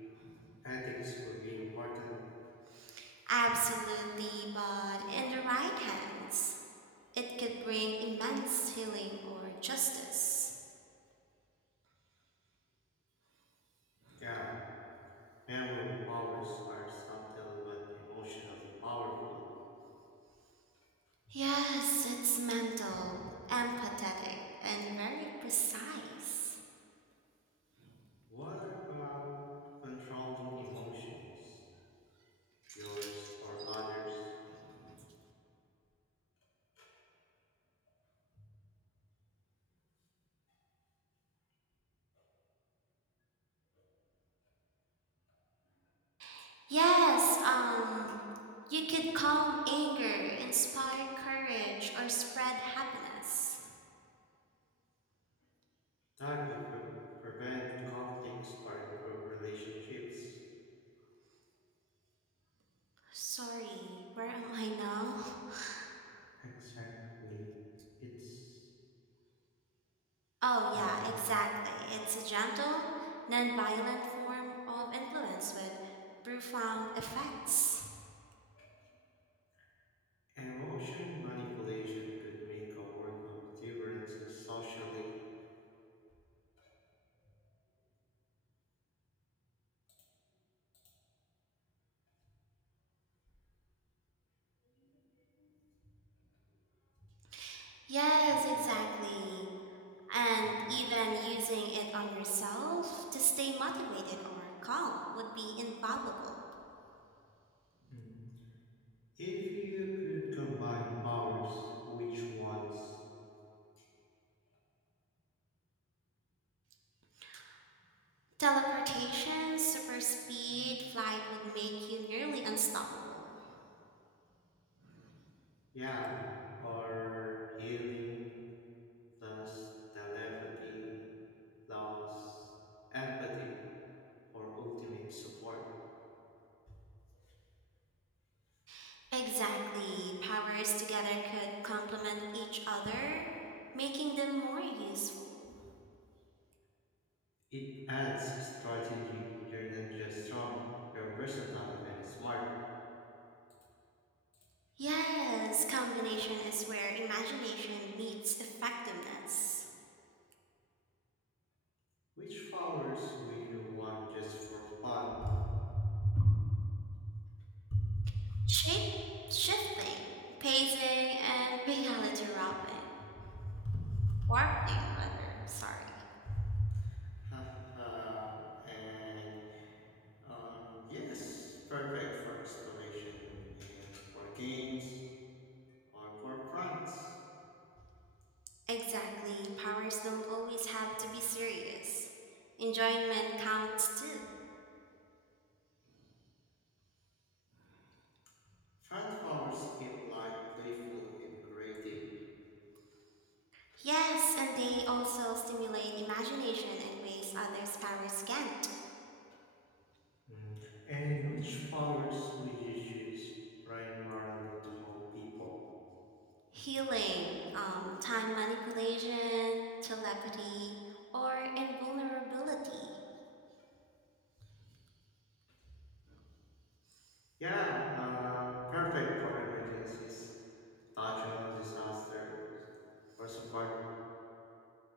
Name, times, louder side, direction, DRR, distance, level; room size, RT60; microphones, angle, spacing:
voice 1, 0.6-2.2 6.8-6.9 14.1-14.6 15.5-19.5 28.3-29.4 29.8-31.6 32.8-34.3 36.8-36.9 56.2-56.9 57.2-60.4 66.4-66.9 67.2-67.5 68.0-68.7 70.7-71.2 78.6-78.7 80.4-85.1 86.6-86.7 94.8-94.9 95.4-95.5 100.4-100.6 107.9-108.2 109.2-113.0 125.7-126.2 126.5-128.4 129.2-129.7 129.9-131.0 131.7-132.5 132.9-133.6 134.3-135.7 147.5-152.5 162.2-166.4 167.7-168.5 173.1-174.3 176.2-179.8 180.2-185.0 185.9-187.1 198.8-202.0 210.3-213.3 213.6-215.5 227.4-230.3 231.0-232.4 233.2-233.7, left 1 dB, 80° left, -4 dB, 1.9 m, -40 dB
voice 2, 2.7-6.5 7.1-10.5 14.1-14.2 21.3-26.6 27.8-27.9 32.7-33.1 33.6-33.7 34.6-35.0 46.2-48.2 48.7-53.7 63.1-65.9 70.4-75.9 76.2-77.9 97.3-99.5 100.1-106.3 117.2-117.6 118.4-123.6 124.8-125.1 138.7-143.3 143.7-145.3 154.8-159.7 168.5-168.8 169.3-170.1 170.4-172.8 174.3-175.8 188.7-192.1 192.6-194.2 203.5-208.7 216.5-220.7 221.1-222.9, right 3 dB, 80° right, 3 dB, 0.8 m, -35 dB
13.0 x 6.2 x 3.4 m, 2.7 s
head